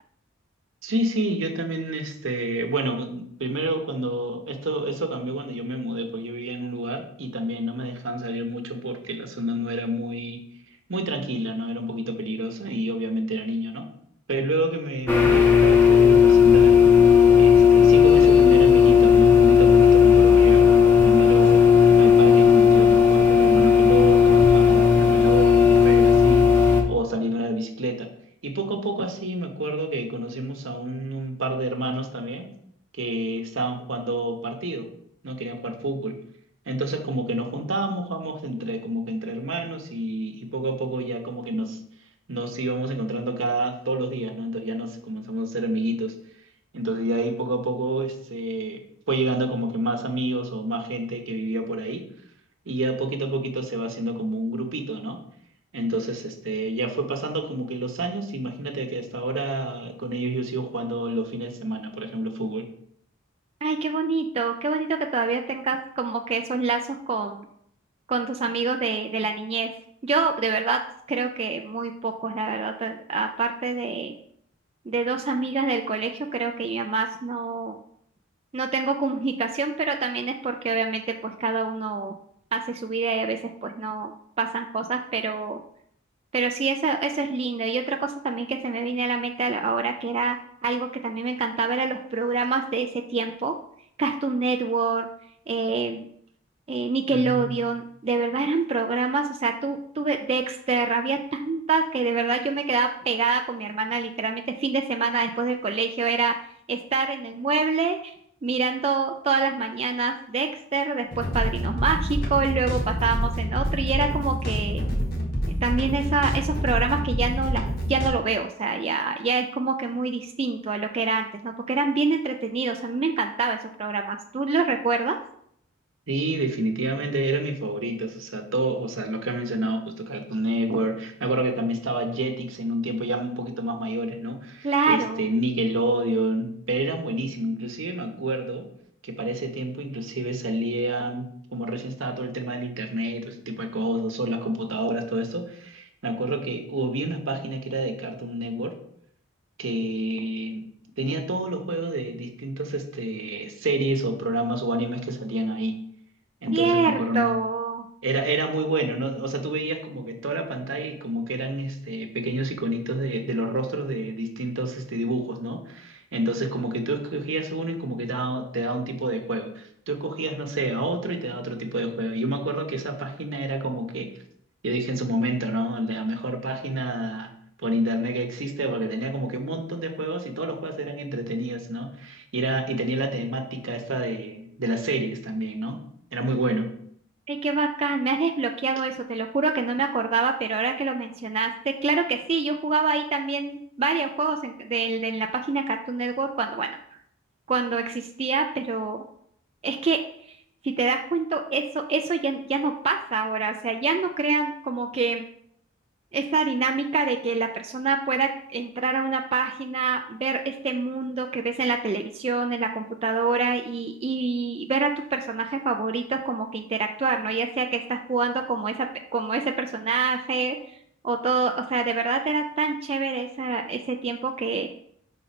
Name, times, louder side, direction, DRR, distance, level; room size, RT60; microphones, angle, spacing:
voice 1, 0.8-10.4 10.9-13.9 14.3-16.9 17.4-21.6 22.0-28.1 28.4-32.5 33.0-34.9 35.2-36.2 36.7-41.8 42.3-46.1 46.7-48.8 49.1-52.0 52.7-55.2 55.7-62.7 97.1-97.6 126.1-138.7 139.0-148.7 149.6-150.7 151.0-155.7 156.4-157.4 158.0-174.1 174.6-177.3 177.6-185.8 186.1-186.7, right 1 dB, 80° right, 5 dB, 1.0 m, -28 dB
sound 1, 15.1-26.8, left 7 dB, 10° left, 0.7 m, -15 dB
voice 2, 63.6-67.5 68.1-69.7 70.0-70.8 71.1-74.2 74.9-77.8 78.5-82.2 82.5-85.6 86.3-90.4 90.6-93.5 94.0-95.1 95.5-96.1 96.7-106.3 106.7-108.1 108.4-114.8 115.6-125.2 134.6-135.3 156.5-157.8 187.3-196.8 197.5-199.0 199.6-200.0 200.6-205.2 206.1-220.6 221.0-224.7, right 4 dB, 30° right, 5 dB, 0.3 m, -26 dB
sound 2, 111.0-118.1, equal, 50° left, 1.3 m, -27 dB
5.4 x 3.9 x 5.7 m, 0.67 s
head